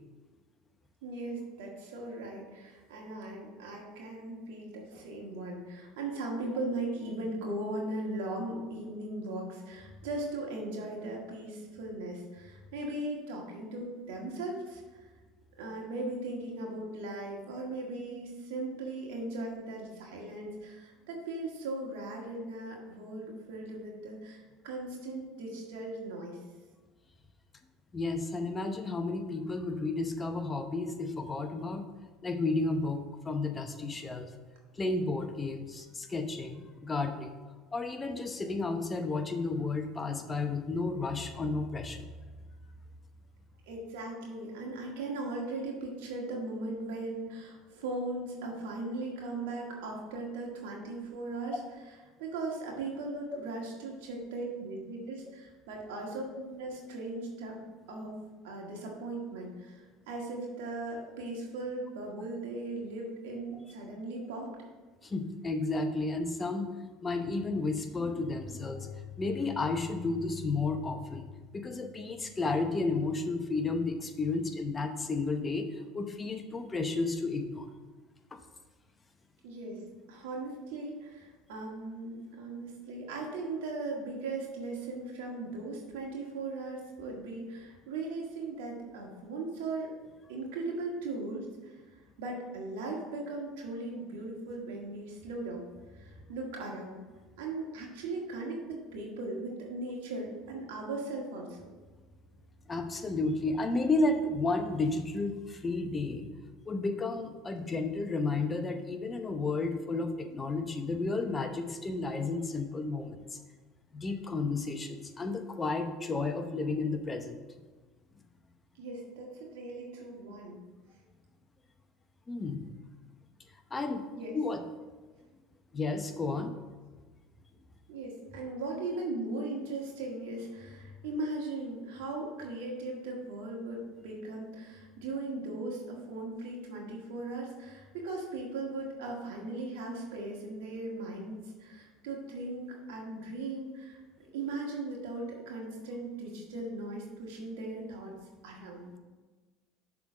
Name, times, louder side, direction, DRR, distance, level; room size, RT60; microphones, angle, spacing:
voice 1, 1.0-15.0 15.6-26.4 43.7-57.6 57.9-58.2 58.4-64.5 79.4-79.8 80.1-89.9 90.3-91.8 92.2-95.7 95.9-97.0 97.4-101.6 118.8-120.6 124.1-124.4 127.9-142.6 142.9-144.0 144.3-148.1 148.4-148.9, right 2 dB, 85° right, -1 dB, 1.7 m, -38 dB
voice 2, 27.9-31.8 32.2-34.3 34.7-37.3 37.7-42.0 65.0-66.7 67.0-77.7 78.3-78.4 102.7-106.3 106.7-113.2 113.9-117.4 122.3-122.8 123.7-124.1 124.3-124.6 125.7-126.5, left 3 dB, 25° left, 6 dB, 0.8 m, -32 dB
7.0 x 3.7 x 6.0 m, 1.3 s
supercardioid pair, 95°, 0 cm